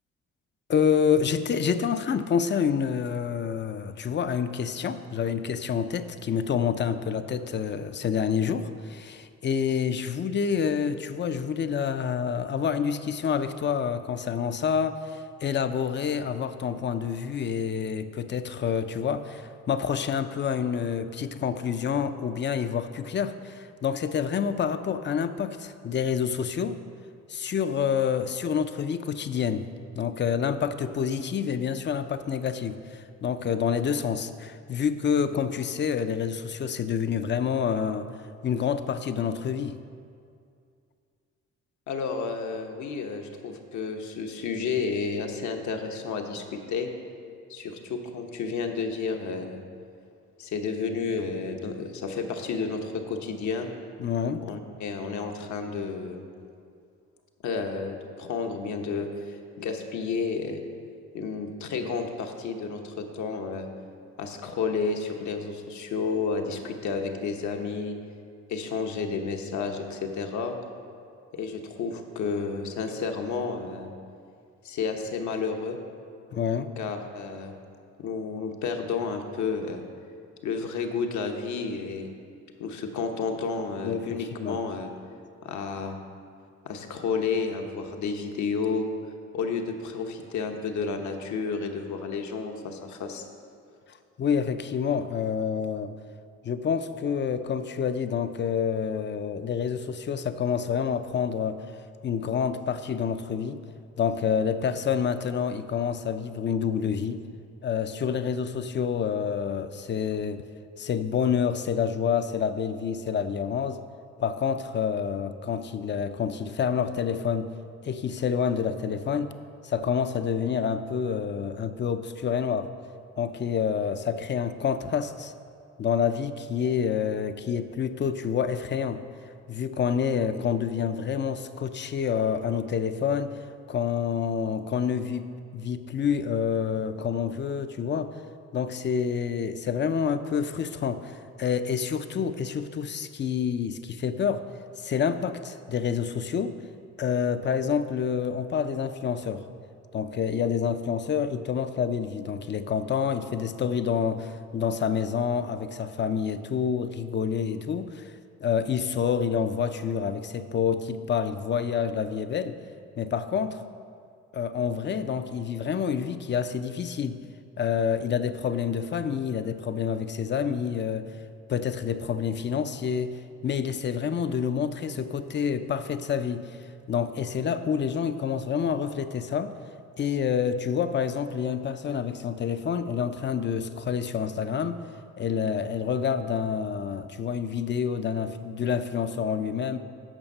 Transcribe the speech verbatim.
Euh, j'étais, j'étais en train de penser à une, euh, tu vois, à une question. J'avais une question en tête qui me tourmentait un peu la tête euh, ces derniers jours. Et je voulais, euh, tu vois, je voulais la- avoir une discussion avec toi euh, concernant ça, élaborer, avoir ton point de vue et peut-être, euh, tu vois, m'approcher un peu à une euh, petite conclusion ou bien y voir plus clair. Donc c'était vraiment par rapport à l'impact des réseaux sociaux sur, euh, sur notre vie quotidienne. Donc euh, l'impact positif et bien sûr l'impact négatif. Donc euh, dans les deux sens. Vu que, comme tu sais, euh, les réseaux sociaux, c'est devenu vraiment euh, une grande partie de notre vie. Alors, euh, oui, euh, je trouve que ce sujet est assez intéressant à discuter, surtout comme tu viens de dire, euh, c'est devenu, euh, no- ça fait partie de notre quotidien. Ouais, On est, on est en train de, euh, de prendre, ou bien de gaspiller euh, une très grande partie de notre temps euh, à scroller sur les réseaux sociaux, à discuter avec des amis, échanger des messages, et cetera. Et je trouve que sincèrement, euh, c'est assez malheureux ouais, car euh, nous, nous perdons un peu euh, le vrai goût de la vie et nous se contentons euh, ouais, effectivement. uniquement euh, à, à scroller, à voir des vidéos au lieu de profiter un peu de la nature et de voir les gens face à face. Oui, effectivement. Euh, je pense que, comme tu as dit, donc, euh, les réseaux sociaux, ça commence vraiment à prendre une grande partie de notre vie. Donc, euh, les personnes maintenant, ils commencent à vivre une double vie. Euh, sur les réseaux sociaux, euh, c'est, c'est le bonheur, c'est la joie, c'est la belle vie, c'est la vie en rose. Par contre, euh, quand ils, euh, quand ils ferment leur téléphone et qu'ils s'éloignent de leur téléphone, ça commence à devenir un peu, euh, un peu obscur et noir. Donc, et, euh, ça crée un contraste dans la vie qui est, euh, qui est plutôt, tu vois, effrayant. Vu qu'on est, euh, qu'on devient vraiment scotché euh, à nos téléphones, qu'on qu'on ne vit, vit plus euh, comme on veut, tu vois. Donc, c'est, c'est vraiment un peu frustrant. Et, et surtout, et surtout, ce qui, ce qui fait peur, c'est l'impact des réseaux sociaux. Euh, par exemple, euh, on parle des influenceurs. Donc, euh, il y a des influenceurs, ils te montrent la belle vie. Donc, il est content, il fait des stories dans, dans sa maison, avec sa famille et tout, rigoler et tout. Euh, il sort, il est en voiture avec ses potes, il part, il voyage, la vie est belle. Mais par contre, euh, en vrai, donc, il vit vraiment une vie qui est assez difficile. Euh, il a des problèmes de famille, il a des problèmes avec ses amis, euh, peut-être des problèmes financiers, mais il essaie vraiment de nous montrer ce côté parfait de sa vie. Donc, et c'est là où les gens ils commencent vraiment à refléter ça. Et euh, tu vois, par exemple, il y a une personne avec son téléphone, elle est en train de scroller sur Instagram, elle, euh, elle regarde un, tu vois, une vidéo d'un, inf- de l'influenceur en lui-même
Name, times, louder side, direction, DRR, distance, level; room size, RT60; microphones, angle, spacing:
voice 1, 0.7-26.8 27.3-29.7 29.9-38.1 38.4-39.8 54.0-54.4 76.3-76.7 83.8-84.6 94.2-95.9 96.4-101.6 102.0-103.6 104.0-107.2 107.6-110.4 110.8-113.8 114.2-117.5 117.8-119.3 119.6-122.7 123.2-125.3 125.8-129.0 129.5-133.4 133.7-138.1 138.5-144.4 144.8-146.6 147.0-149.4 149.9-158.1 158.4-162.6 163.0-163.6 164.3-167.2 167.6-171.1 171.5-176.5 176.9-179.6 180.0-184.8 185.2-189.8, left 7 dB, 40° left, 11 dB, 0.5 m, -28 dB
voice 2, 41.9-46.9 47.5-49.6 50.4-53.7 54.4-56.3 57.4-60.6 61.1-63.7 64.2-68.0 68.5-70.6 71.4-73.9 74.6-75.8 76.8-77.5 78.0-79.8 80.4-82.1 82.6-84.9 85.4-86.0 86.6-93.2, left 5 dB, 70° left, 4 dB, 1.0 m, -31 dB
8.9 x 6.4 x 5.4 m, 2.3 s
cardioid pair, 90°, 30 cm